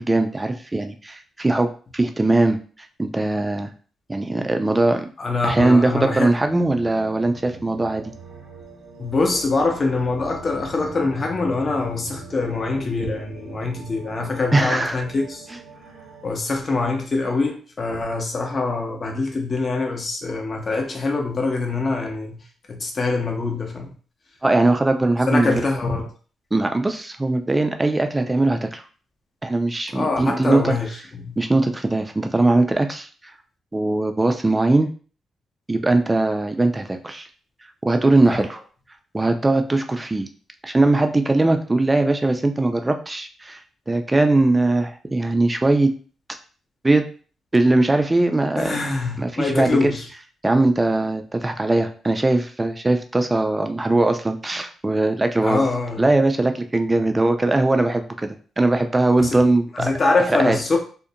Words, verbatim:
جامد، عارف يعني، في حب، في اهتمام. انت يعني الموضوع احيانا انا بياخد انا اكبر من بحب. حجمه، ولا ولا انت شايف الموضوع عادي؟ بص، بعرف ان الموضوع اكتر اخد اكتر من حجمه لو انا وسخت مواعين كبيره، يعني مواعين كتير. يعني انا فاكر قبل كده عملت بان كيكس وسخت مواعين كتير قوي، فالصراحه بهدلت الدنيا يعني، بس ما طلعتش حلوه بالدرجه ان انا يعني كانت تستاهل المجهود ده، فاهم. اه يعني واخد اكبر من بس حجمه انا بالنسبه لك. اكلتها برضه. مع- بص، هو مبدئيا اي اكل هتعمله هتاكله. احنا مش اه، دي دي حتى لو نقطه، وحش. مش نقطه خلاف. انت طالما عملت الاكل وبوظت المواعين، يبقى انت يبقى انت هتاكل وهتقول انه حلو، اه. وهتقعد تشكر فيه، عشان لما حد يكلمك تقول لا يا باشا بس انت ما جربتش. ده كان آه، يعني شوية بيض اللي مش عارف ايه، ما ما ما فيش بعد كده. يتاكلوش. يا عم انت انت تضحك عليا، انا شايف شايف الطاسة محروقة اصلا والاكل اه. باظ. آه. لا يا باشا، الاكل كان جامد، هو كده، هو انا بحبه كده، انا بحبها ويل بس دون. اصل انت عارف، انا احرقها لي. الصبح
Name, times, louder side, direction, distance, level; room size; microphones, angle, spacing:
voice 1, 0.0-2.6 3.0-3.7 4.1-5.1 5.4-8.1 14.5-15.0 24.4-25.6 26.5-28.8 29.4-30.7 31.4-33.3 33.7-34.9 35.7-37.3 37.8-38.6 39.1-40.3 40.6-43.6 43.9-45.9 46.8-47.0 47.5-48.8 49.2-49.9 50.4-55.6 56.0-59.9 60.4-60.6, right 2 dB, 20° right, 0.3 m, -20 dB
voice 2, 5.2-6.3 9.0-15.5 16.2-22.4 22.7-23.9 25.3-26.1 29.9-31.4 48.6-50.1 55.4-56.1 59.2-59.4 59.7-60.8, left 3 dB, 40° left, 0.7 m, -24 dB
sound 1, 6.4-16.3, right 3 dB, 85° right, 0.7 m, -43 dB
2.5 x 2.1 x 2.7 m
cardioid pair, 85°, 0 cm